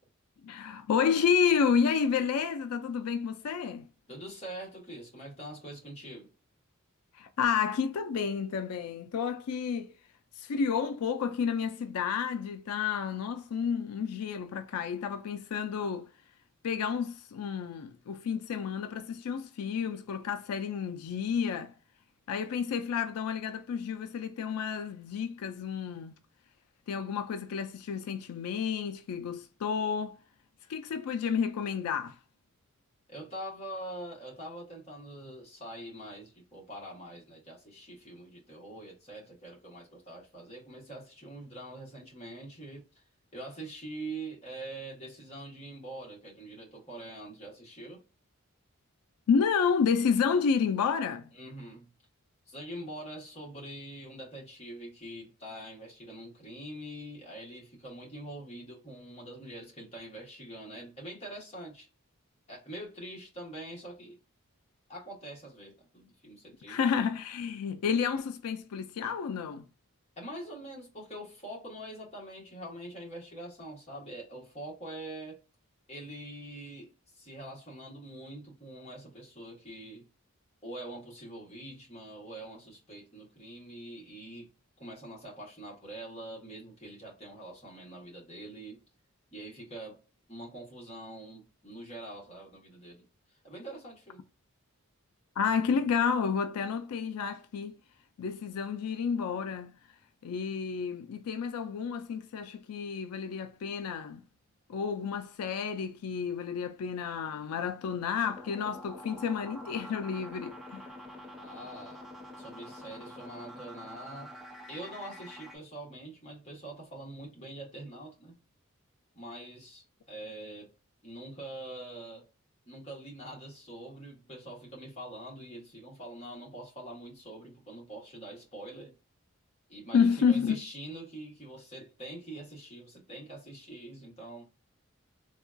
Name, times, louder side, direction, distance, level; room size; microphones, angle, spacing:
voice 1, 0.4-3.9 7.2-9.9 10.4-16.1 16.6-21.7 22.3-26.1 26.9-30.2 30.7-32.2 49.3-51.3 66.7-69.6 95.4-97.8 98.2-99.7 100.2-104.2 104.7-110.9 129.9-130.6, left 6 dB, 90° left, 0.4 m, -30 dB
voice 2, 4.1-6.3 33.1-42.8 43.3-48.0 51.3-51.9 52.5-61.9 62.5-64.2 64.9-66.8 70.2-75.4 75.9-80.1 80.6-84.5 84.8-88.8 89.3-90.0 90.3-93.1 93.4-94.2 111.4-112.1 112.4-114.3 114.7-118.4 119.1-120.7 121.0-122.3 122.7-128.9 129.7-134.4, right 1 dB, 30° left, 1.2 m, -44 dB
sound 1, 108.3-115.5, left 1 dB, ahead, 0.5 m, -46 dB
3.6 x 2.3 x 2.5 m
head